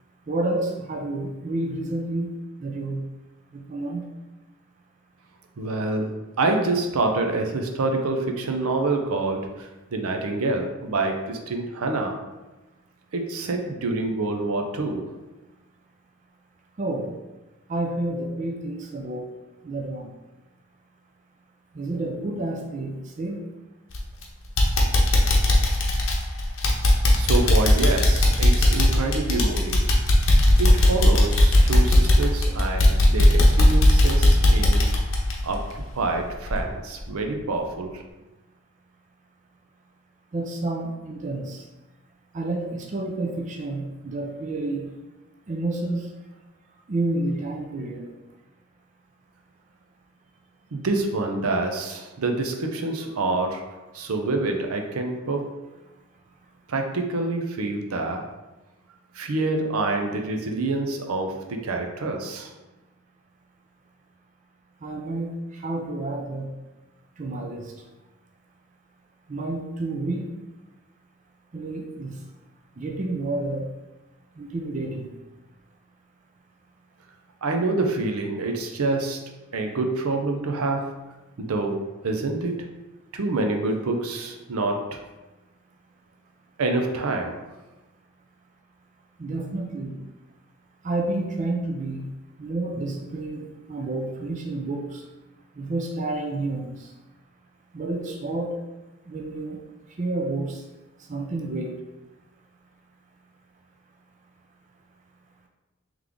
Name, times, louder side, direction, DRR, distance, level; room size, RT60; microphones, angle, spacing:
voice 1, 0.3-2.3 2.6-3.0 3.5-4.0 16.8-17.1 17.7-19.3 19.6-20.1 21.7-23.4 40.3-41.6 42.3-44.9 45.5-46.1 46.9-48.1 64.8-66.5 67.2-67.7 69.3-70.3 71.5-72.2 72.8-73.7 74.4-75.1 89.2-90.0 90.8-92.1 92.4-95.0 95.6-96.9 97.7-98.5 99.1-99.6 100.0-100.6 101.1-101.8, right 2 dB, 35° right, 1 dB, 0.4 m, -29 dB
voice 2, 5.6-12.2 13.1-15.1 27.2-29.9 30.6-34.9 35.4-38.0 50.7-53.7 53.9-55.4 56.7-58.2 59.1-62.5 77.4-79.2 79.5-80.9 81.4-82.5 83.1-85.0 86.6-87.4, right 3 dB, 85° right, 4 dB, 0.6 m, -27 dB
sound 1, 23.9-24.2 24.6-36.1 36.5-36.6 37.1-37.2, left 1 dB, 60° left, 0.7 m, -18 dB
3.5 x 3.1 x 3.7 m, 1.1 s
head